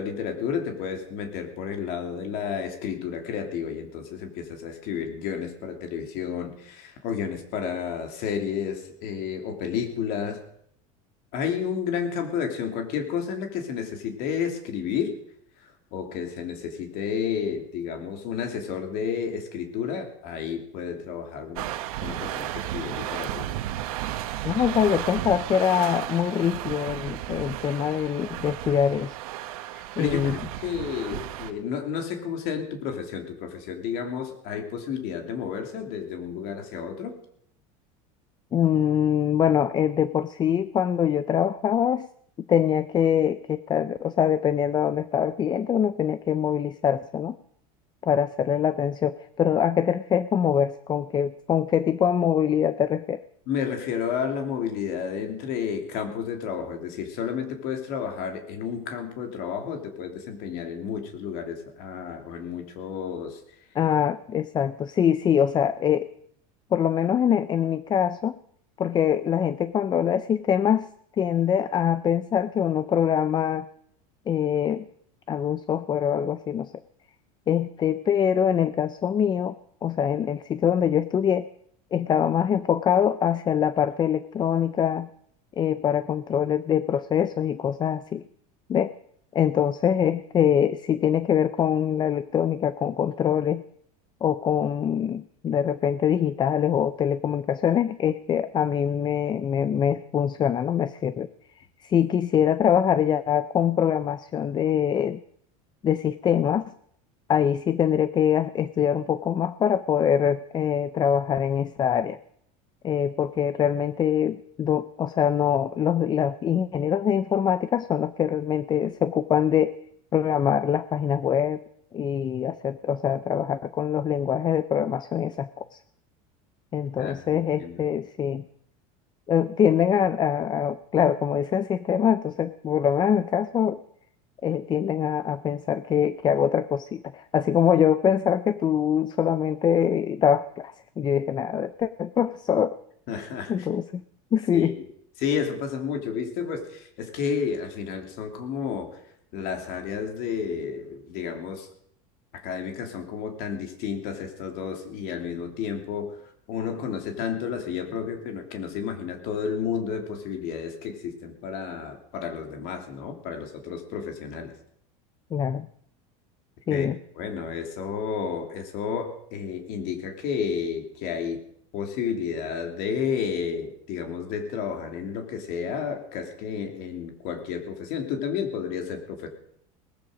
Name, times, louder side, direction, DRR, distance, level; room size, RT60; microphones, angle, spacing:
voice 1, 0.0-10.4 11.3-15.2 15.6-21.7 22.0-23.5 29.7-37.2 53.5-63.4 127.0-127.8 143.1-143.7 144.5-144.7 145.2-149.0 149.3-151.7 152.3-164.5 166.7-171.4 171.7-179.3, left 7 dB, 60° left, 4 dB, 3.0 m, -31 dB
sound 1, 21.6-31.5, right 13 dB, 90° right, 1.4 m, -33 dB
voice 2, 24.4-29.1 30.0-30.4 38.5-42.1 42.5-47.4 48.0-53.2 63.7-66.1 66.7-68.3 68.8-70.9 71.2-73.7 74.3-74.9 75.3-76.7 77.5-79.5 79.8-81.4 81.9-85.1 85.6-88.2 88.7-88.9 89.3-93.6 94.2-101.3 101.8-105.2 105.8-106.7 107.3-112.2 112.8-119.8 120.1-121.6 121.9-125.8 126.7-128.4 129.3-133.8 134.4-142.7 143.5-144.0 144.3-144.8 165.3-165.7 166.7-167.0, left 9 dB, 25° left, 15 dB, 0.5 m, -24 dB
19.0 x 14.0 x 5.1 m, 0.67 s
supercardioid pair, 135°, 18 cm